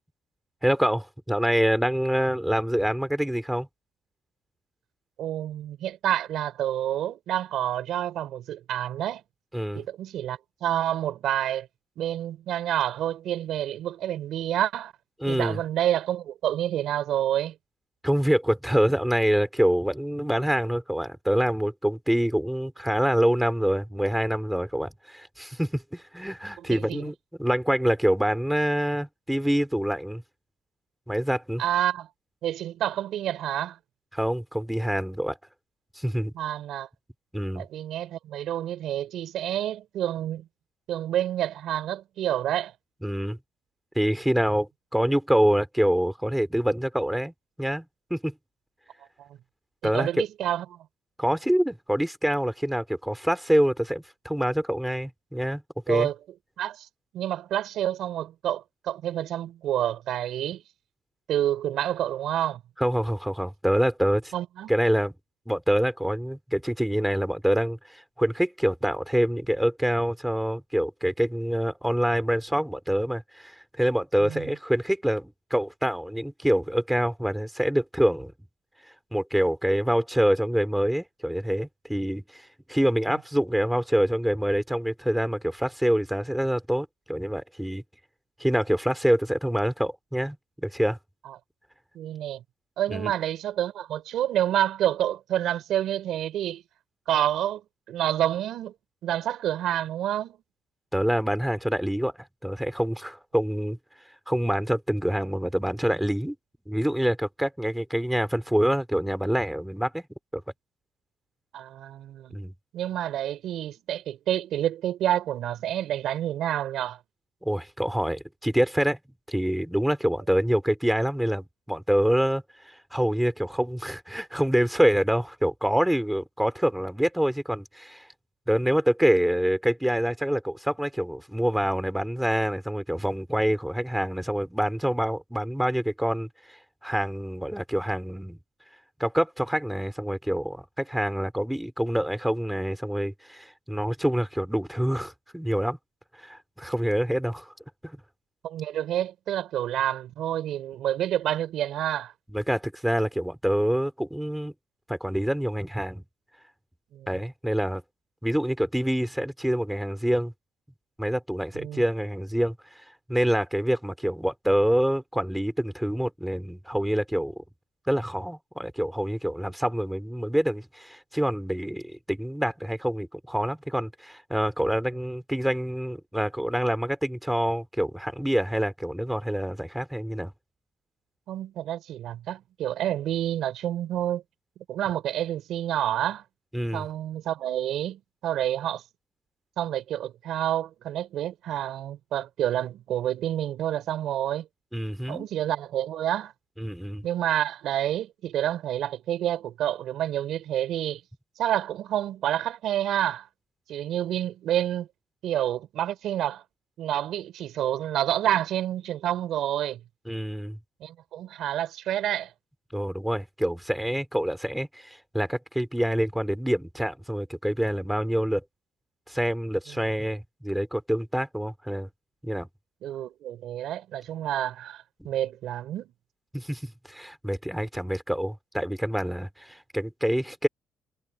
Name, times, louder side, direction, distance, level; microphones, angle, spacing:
voice 1, 0.6-3.7 9.5-9.8 15.2-15.6 18.0-30.2 31.1-31.6 34.1-35.4 36.0-36.3 37.3-37.6 43.0-43.4 44.0-47.3 47.6-47.9 48.1-48.3 49.8-50.1 51.2-56.1 62.8-64.3 64.7-65.1 65.5-78.3 79.1-87.8 88.4-91.0 92.9-93.1 100.9-102.1 102.4-103.8 104.3-106.4 106.7-110.0 110.3-110.4 112.3-112.5 117.4-119.0 119.3-128.1 128.5-138.4 139.0-145.8 146.2-147.5 147.8-148.0 152.3-154.5 154.9-156.0 157.1-157.8 158.2-160.3 161.0-162.6 163.1-167.4 167.9-180.3 186.5-186.9 194.7-195.3 196.6-197.0 210.1-210.6 212.7-218.4 219.1-221.9 222.2-222.5 226.3-230.5, equal, 5° right, 3.6 m, -26 dB
voice 2, 5.2-9.2 9.7-11.7 12.0-14.9 15.3-17.5 26.6-27.1 31.6-32.1 32.4-33.8 36.3-36.9 37.5-40.5 40.9-42.7 49.2-49.3 49.8-50.8 55.9-56.1 56.6-56.9 57.1-60.6 61.3-62.6 64.3-64.7 74.2-74.5 91.3-91.4 91.9-92.4 92.8-96.6 97.1-97.6 97.9-98.7 99.0-100.4 111.5-112.3 112.7-117.0 148.4-152.1 156.9-157.1 161.5-161.8 181.3-184.2 184.7-186.2 186.7-188.8 189.6-194.5 195.1-196.3 197.0-201.0 201.4-203.3 203.7-204.9 205.2-206.4 206.8-209.8 210.8-212.3 219.7-219.8 222.8-225.9, right 11 dB, 80° right, 4.6 m, -28 dB
cardioid pair, 90°, 0 cm